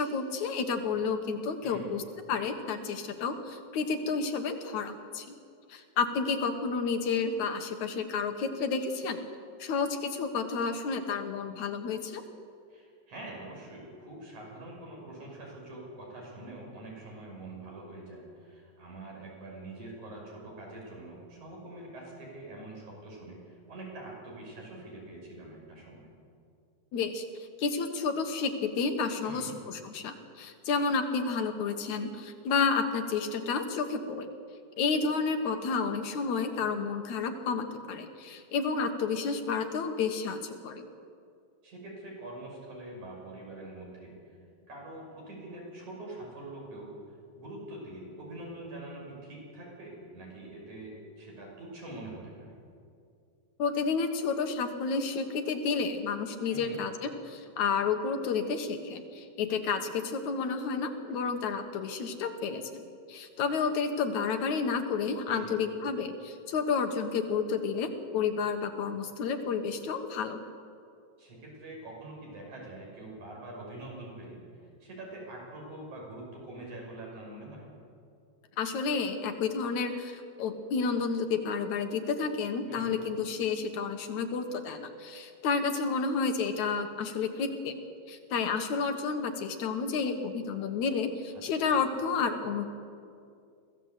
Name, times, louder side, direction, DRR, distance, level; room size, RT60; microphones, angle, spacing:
voice 1, 0.0-2.0 2.3-5.3 5.7-9.3 9.6-12.2 26.9-27.2 27.6-34.3 34.8-40.9 53.6-62.8 63.1-70.4 78.6-87.8 88.1-92.7, left 5 dB, 75° left, 6 dB, 2.8 m, -31 dB
voice 2, 1.6-2.0 12.7-26.1 29.2-29.5 36.4-36.7 41.6-44.4 44.7-46.9 47.3-52.6 56.5-56.8 65.3-65.6 71.2-74.4 74.8-77.7 82.7-83.0 91.3-91.7, right 2 dB, 85° right, -2 dB, 7.4 m, -44 dB
24.0 x 16.0 x 8.3 m, 2.4 s
omnidirectional pair, 3.3 m